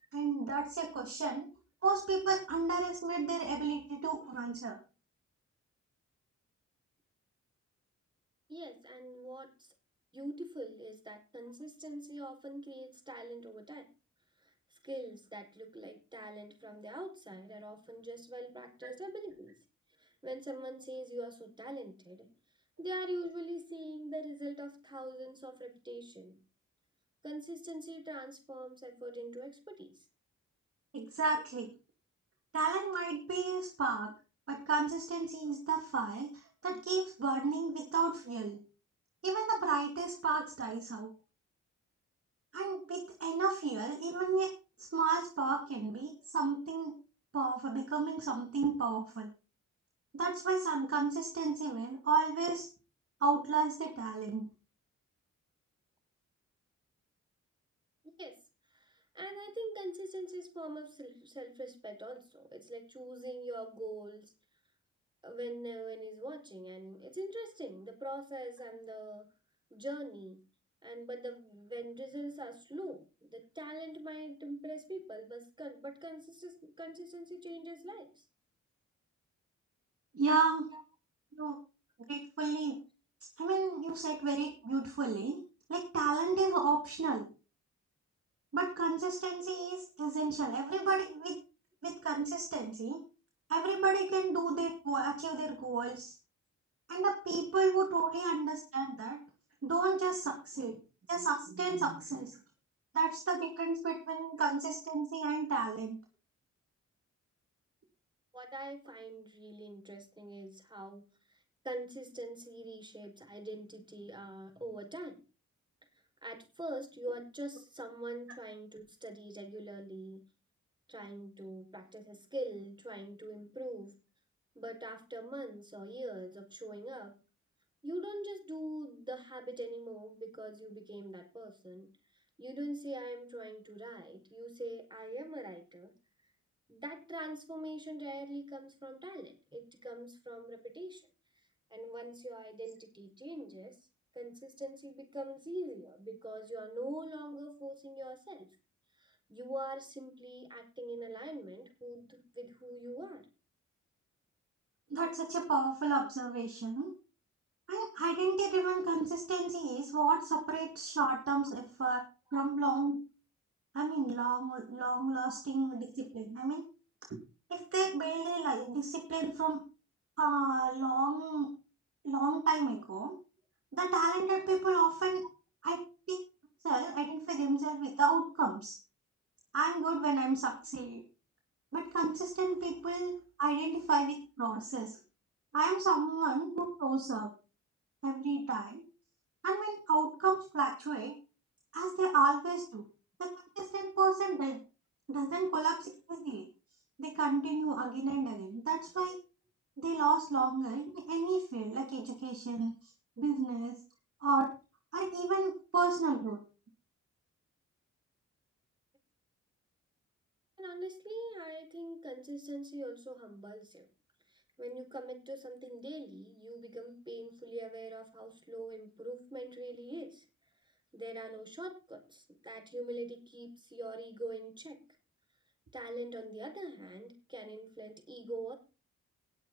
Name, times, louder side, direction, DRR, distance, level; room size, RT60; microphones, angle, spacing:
voice 1, 0.1-1.5 1.8-4.8 18.8-18.9 30.9-31.7 32.5-34.1 34.5-38.6 39.2-41.1 42.5-44.5 44.9-47.0 47.3-49.3 50.1-52.7 53.2-54.4 80.1-80.7 81.4-81.6 82.1-82.8 83.4-85.4 85.7-87.3 88.5-91.4 91.8-93.0 93.5-96.1 96.9-99.2 99.6-100.8 101.1-102.4 102.9-106.0 154.9-156.9 157.7-162.0 162.3-163.0 163.7-166.6 167.5-169.6 170.2-171.5 172.0-173.1 173.7-175.2 175.6-175.8 176.1-176.2 176.6-178.8 179.5-181.0 181.7-185.0 185.5-187.3 188.0-188.8 189.4-191.2 191.7-192.8 193.2-193.3 193.6-194.6 195.1-196.4 197.0-199.2 199.8-202.9 203.2-203.8 204.2-204.5 204.9-206.4, right 4 dB, 50° right, 4 dB, 2.5 m, -32 dB
voice 2, 8.5-9.7 10.1-13.9 14.4-19.5 20.0-22.3 22.8-26.4 27.2-30.0 58.2-58.3 58.7-64.3 65.2-69.3 69.7-70.4 70.8-78.2 80.7-80.8 108.3-111.0 111.3-115.2 116.2-120.2 120.9-124.0 124.6-127.2 127.8-131.9 132.4-135.9 136.7-141.0 141.7-143.8 144.1-148.5 149.0-153.3 162.3-162.4 165.3-165.4 210.6-213.9 214.3-220.2 220.9-224.8 225.7-228.5, right 1 dB, 15° right, 5 dB, 5.5 m, -44 dB
19.5 x 7.7 x 4.1 m, 0.32 s
cardioid pair, 60°, 29 cm